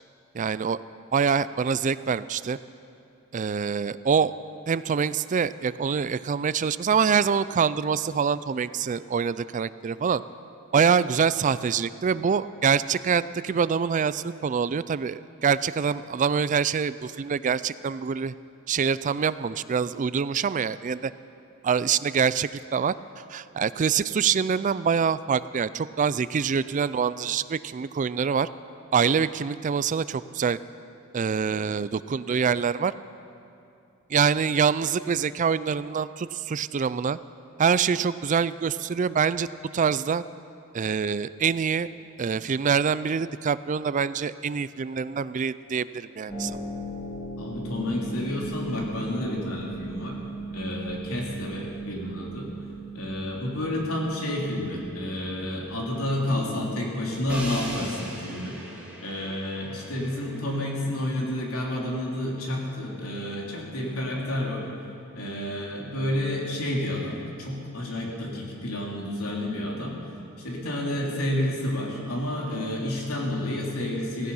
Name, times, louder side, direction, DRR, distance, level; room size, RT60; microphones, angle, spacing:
voice 1, 0.3-0.8 1.1-2.6 3.3-4.3 4.7-10.2 10.7-18.3 18.7-21.1 21.6-28.5 28.9-30.6 31.1-32.9 34.1-37.2 37.6-39.5 39.7-40.2 40.7-41.9 42.2-46.5, right 6 dB, 35° right, 16 dB, 0.3 m, -25 dB
Harp, 46.3-56.8, right 2 dB, 40° left, 3.5 m, -38 dB
voice 2, 47.4-50.2 50.5-52.5 52.9-58.6 59.0-64.7 65.1-70.0 70.4-74.3, left 1 dB, 90° left, -2 dB, 3.2 m, -30 dB
Crash cymbal, 57.3-63.3, right 1 dB, 5° right, 2.2 m, -41 dB
16.5 x 16.0 x 5.6 m, 2.6 s
head